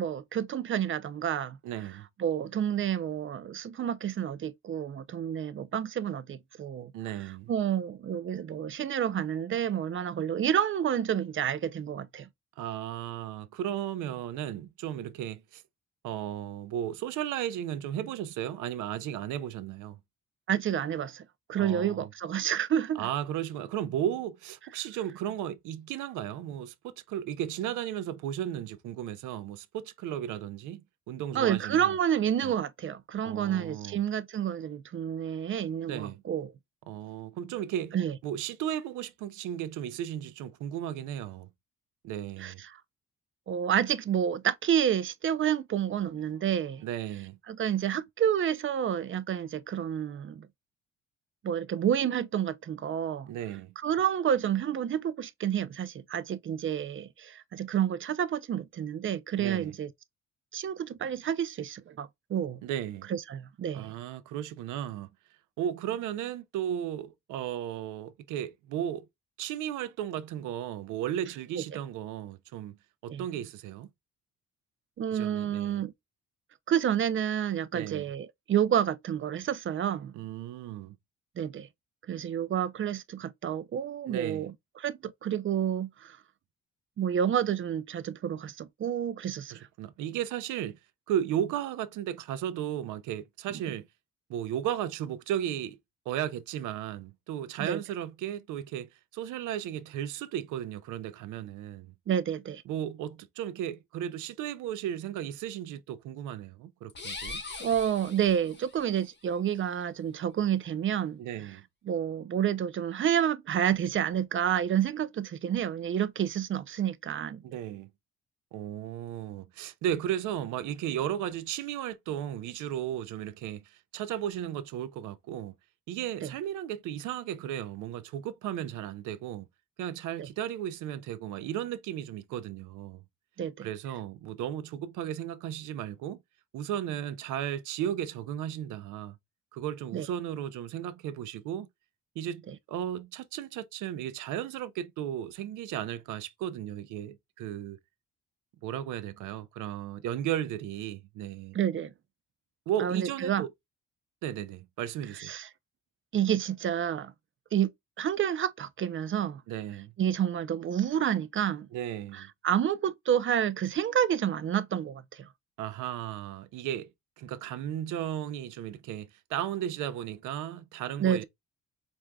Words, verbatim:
뭐 교통편이라든가 네. 뭐 동네에 뭐 슈퍼마켓은 어디 있고 뭐 동네에 뭐 빵집은 어디 있고 네. 뭐 여기서 뭐 시내로 가는데 뭐 얼마나 걸리고 이런 건 좀 인제 알게 된 것 같아요. 아 그러면은 좀 이렇게 어 뭐 소셜라이징은 좀 해 보셨어요? 아니면 아직 안 해 보셨나요? 아직 안 해 봤어요. 그럴 여유가 어. 없어 가지고. 아 그러시구나. 그럼 뭐 혹시 좀 그런 거 있긴 한가요? 뭐 스포츠 클럽 이렇게 지나다니면서 보셨는지 궁금해서 뭐 스포츠 클럽이라든지 운동 어 예 그런 좋아하시면 거는 있는 것 네. 같아요. 그런 거는 이제 어. 짐 같은 거는 좀 동네에 있는 것 네. 같고 어 그럼 좀 이렇게 예. 뭐 시도해 보고 싶으신 게 좀 있으신지 좀 궁금하긴 해요. 네. 어 아직 뭐 딱히 시도해 본 건 없는데 네. 약간 인제 학교에서 약간 인제 그런 뭐 이렇게 모임 활동 같은 거 네. 그런 걸 좀 한번 해 보고 싶긴 해요 사실. 아직 인제 아직 그런 걸 찾아보진 못했는데 그래야 네. 인제 친구도 빨리 사귈 수 있을 것 같고 네. 그래서요. 네. 아 그러시구나. 어 그러면은 또 어 이렇게 뭐 취미 활동 같은 거 뭐 원래 네네. 즐기시던 거 좀 어떤 네. 게 있으세요? 이전에 네. 음 그전에는 약간 네. 이제 요가 같은 거를 했었어요. 음. 네네. 그래서 요가 클래스도 갔다 오고 네. 뭐 그랬더 그리고 뭐 영화도 좀 자주 보러 갔었고 그랬었어요. 그러셨구나. 이게 사실 그 요가 같은 데 가서도 막 이렇게 네. 사실 뭐 요가가 주 목적이어야겠지만 또 네네. 자연스럽게 또 이렇게 소셜라이징이 될 수도 있거든요 그런 데 가면은. 네네네. 뭐 어떻 좀 이렇게 그래도 시도해 보실 생각 있으신지 또 궁금하네요 그렇게도. 어 네. 쪼끔 이제 여기가 좀 적응이 되면 네. 뭐 '뭐라도 좀 해 봐야 되지 않을까.' 이런 생각도 들긴 해요. 왜냐면 이렇게 있을 수는 없으니깐. 네. 어. 네 그래서 막 이렇게 여러 가지 취미 활동 위주로 좀 이렇게 찾아보시는 거 좋을 것 같고 이게 네. 삶이란 게 또 이상하게 그래요. 뭔가 조급하면 잘 안 되고 그냥 잘 네. 기다리고 있으면 되고 막 이런 느낌이 좀 있거든요. 네네. 그래서 뭐 너무 조급하게 생각하시지 말고 우선은 '잘 지역에 적응하신다.' 그걸 좀 네. 우선으로 좀 생각해 보시고 이제 네. 어 차츰차츰 이게 자연스럽게 또 생기지 않을까 싶거든요. 이게 그 뭐라고 해야 될까요? 그런 연결들이. 네. 네네. 뭐 아 근데 제가 이전에도 네네네. 말씀해 주세요. 이게 진짜 이 환경이 확 바뀌면서 네. 이게 정말 너무 우울하니까 네. 아무것도 할 그 생각이 좀 안 났던 것 같아요. 아하. 이게 그러니까 감정이 좀 이렇게 다운되시다 보니까 다른 네네. 거에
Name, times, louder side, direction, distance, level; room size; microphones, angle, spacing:
voice 1, 0.0-1.6 2.2-6.9 7.5-12.3 20.5-23.1 31.3-36.5 37.9-38.2 42.4-42.8 43.5-46.8 47.5-50.5 51.4-53.3 53.8-59.9 60.5-62.6 63.1-63.9 73.1-73.3 75.0-75.9 76.7-80.1 81.4-81.7 82.1-86.2 87.0-89.5 97.6-97.8 102.1-102.6 107.6-111.2 111.9-117.4 126.2-126.3 133.4-133.7 139.9-140.1 142.5-142.6 151.5-151.9 152.8-153.5 155.2-155.5 156.1-157.1 157.5-157.7 158.0-159.4 160.0-161.7 162.1-165.3 171.0-171.2, right 9 dB, 40° right, 0.5 m, -29 dB
voice 2, 1.6-2.1 6.9-7.5 12.6-15.6 16.0-20.0 21.6-22.1 23.0-30.8 31.1-31.9 32.4-32.5 33.2-34.0 35.9-36.2 36.9-38.0 38.2-41.5 42.0-42.6 46.8-47.4 53.3-53.7 59.4-59.8 62.6-63.1 63.7-65.1 65.6-69.1 69.4-72.8 73.0-73.9 75.1-75.8 77.7-78.1 80.1-80.9 84.1-84.5 89.5-90.8 91.1-93.9 94.3-95.8 96.1-101.9 102.7-107.4 111.2-111.6 117.4-117.9 118.5-125.5 125.9-129.5 129.8-133.0 133.6-136.2 136.5-139.2 139.5-141.7 142.2-147.8 148.6-151.6 152.7-153.5 154.2-155.3 159.5-159.9 161.7-162.3 165.6-166.9 167.2-171.2, right 11 dB, 90° right, 0.6 m, -35 dB
sound 1, 106.9-108.9, left 3 dB, 35° left, 1.6 m, -41 dB
4.6 x 2.6 x 2.3 m
cardioid pair, 90°, 30 cm